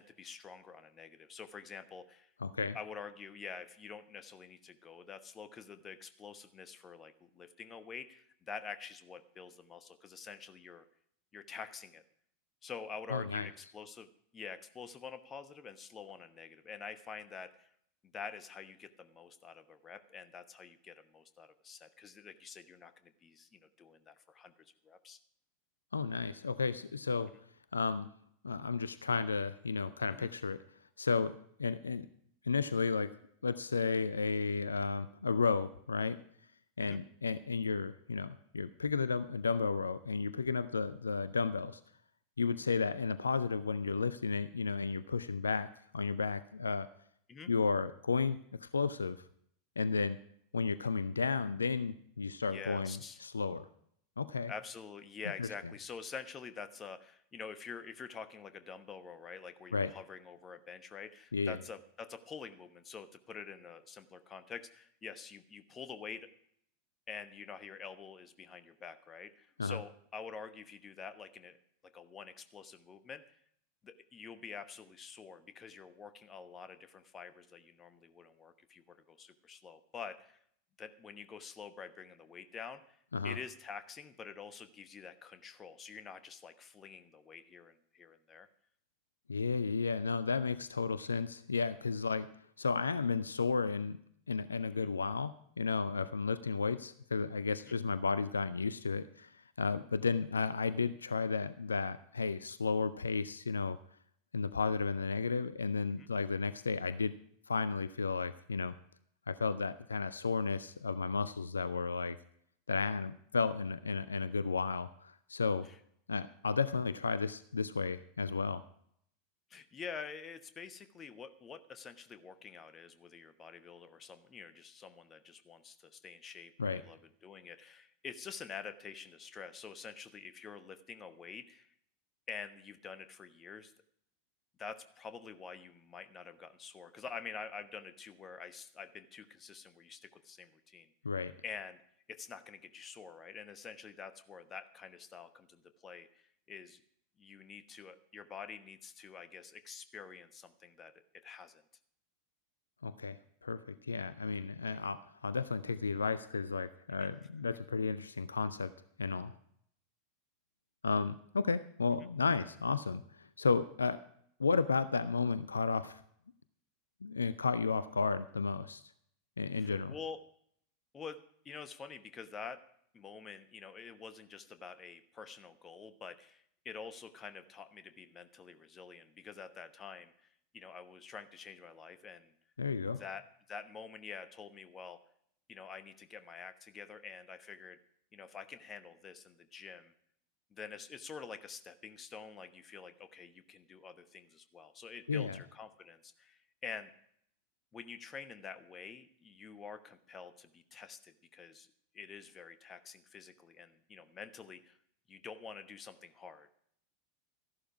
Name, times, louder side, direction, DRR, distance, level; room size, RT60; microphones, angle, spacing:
voice 1, 0.0-2.3 2.7-10.8 11.3-12.0 12.6-17.7 18.0-24.5 24.8-25.2 27.3-27.4 30.1-30.3 36.8-37.0 47.3-47.5 52.5-53.2 54.5-66.3 67.1-71.6 71.9-73.2 73.8-80.4 80.8-83.0 83.2-88.5 91.1-91.2 94.8-94.9 97.6-97.7 105.9-106.1 119.5-131.7 132.3-133.7 134.6-140.9 141.4-141.8 142.1-146.8 147.2-150.9 151.2-151.6 154.8-154.9 156.9-157.1 169.6-170.2 170.9-172.6 172.9-180.3 180.5-182.3 183.0-183.2 183.5-185.0 185.5-187.8 188.1-189.9 190.5-196.9 197.7-201.7 201.9-204.8 205.1-206.5, left 6 dB, 25° left, 11 dB, 1.0 m, -48 dB
voice 2, 2.4-2.8 13.1-13.5 25.9-27.3 27.7-28.1 28.4-30.6 31.0-31.3 31.6-32.1 32.4-33.1 33.4-36.2 36.8-41.8 42.4-45.7 45.9-46.9 47.5-49.2 49.8-50.2 50.5-53.7 54.2-54.5 55.4-55.5 59.7-59.9 61.3-61.6 69.6-69.8 83.1-83.4 89.3-92.3 92.6-94.0 94.3-103.8 104.3-107.1 107.5-108.7 109.3-112.2 112.7-115.7 116.1-118.6 126.6-126.8 141.0-141.3 152.8-158.7 159.0-159.3 160.8-164.0 164.4-166.0 167.0-168.8 169.4-169.9 182.6-183.0 195.1-195.4, left 5 dB, 75° left, 15 dB, 0.5 m, -33 dB
14.0 x 11.5 x 4.9 m, 0.66 s
figure-of-eight pair, 85°, 0 cm